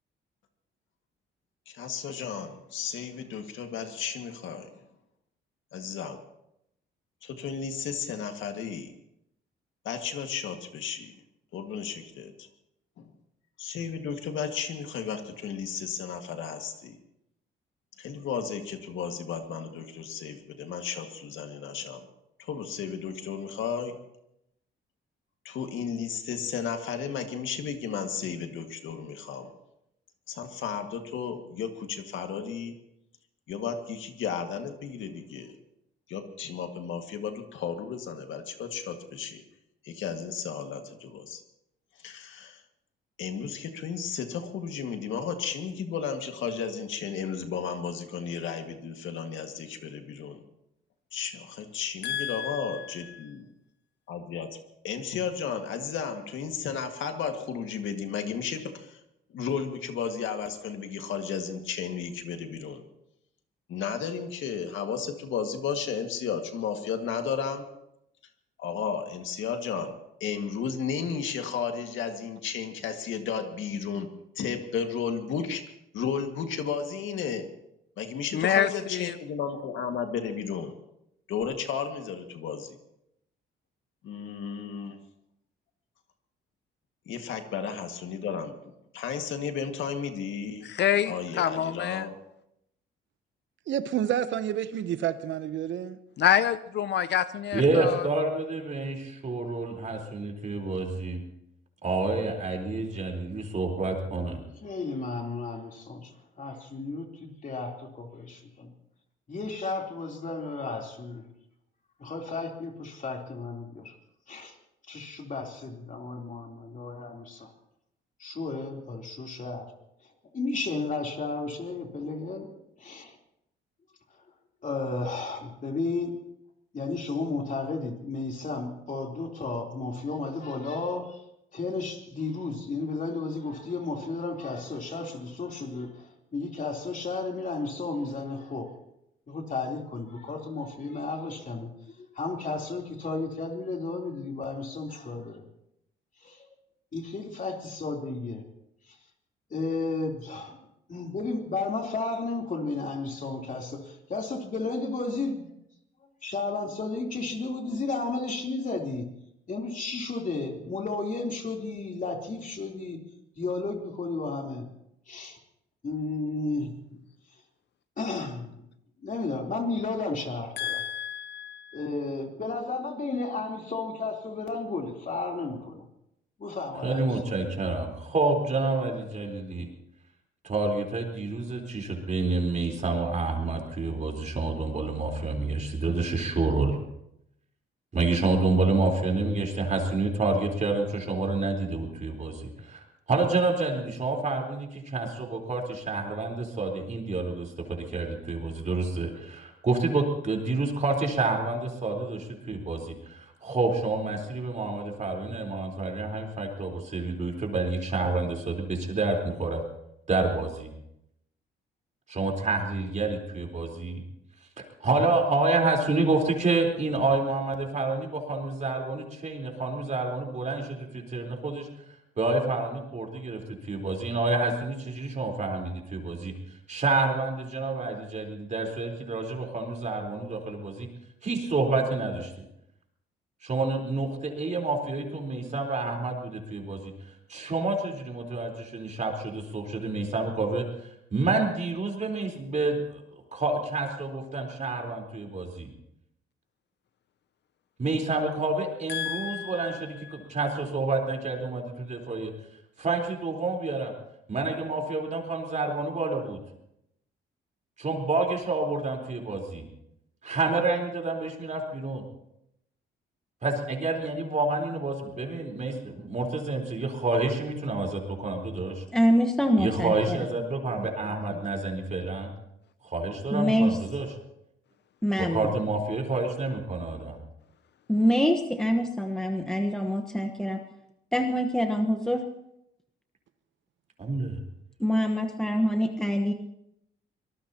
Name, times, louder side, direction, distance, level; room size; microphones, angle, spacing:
voice 1, 1.7-4.7 5.7-6.2 7.2-8.9 9.8-11.1 11.5-12.5 13.0-13.1 13.6-17.0 18.0-22.1 22.4-24.0 25.4-29.5 30.3-32.8 33.5-35.6 36.1-39.4 39.8-41.4 42.0-42.6 43.2-50.4 51.1-53.5 54.1-54.5 54.8-59.0 59.3-62.8 63.7-67.6 68.6-69.9 70.2-74.1 74.4-75.6 75.9-77.5 78.0-80.7 81.3-82.8 84.0-85.0 87.1-88.6 88.9-90.7 91.1-92.1, left 7 dB, 80° left, 2.0 m, -33 dB
voice 2, 52.0-53.2 78.3-79.2 90.6-92.1 96.2-98.1 170.6-171.9 248.9-250.3, left 10 dB, 60° left, 0.6 m, -28 dB
voice 3, 93.7-96.0, right 10 dB, 70° right, 0.8 m, -29 dB
voice 4, 97.5-101.2 101.8-104.4 176.8-179.7 180.4-186.7 187.9-209.6 210.1-210.7 212.1-214.0 214.8-221.7 222.2-226.3 226.7-230.9 231.2-232.3 233.4-236.9 237.3-240.6 241.1-243.0 243.3-245.7 247.8-252.3 252.8-253.9 254.3-256.4 257.8-259.7 260.2-262.0 263.4-268.8 269.6-272.3 272.8-274.1 275.2-277.2 284.0-284.4, right 3 dB, 35° right, 4.0 m, -28 dB
voice 5, 104.6-108.7 109.3-111.2 112.0-113.9 114.3-114.5 114.9-117.5 118.2-119.7 120.3-123.2 124.6-126.2 126.7-131.2 131.5-138.8 139.3-141.7 142.0-145.4 146.2-146.5 146.9-148.4 149.5-150.6 150.9-155.5 156.2-159.1 159.5-163.0 163.3-164.7 165.1-165.4 165.8-167.0 168.0-168.5 169.0-170.8 171.7-175.9 176.4-177.2, left 3 dB, 40° left, 3.5 m, -33 dB
voice 6, 268.9-270.2 273.3-273.8 275.0-275.5 277.9-280.6 281.1-282.2 284.8-286.3, equal, 5° left, 1.2 m, -25 dB
24.5 x 19.0 x 2.9 m
cardioid pair, 90°, 20 cm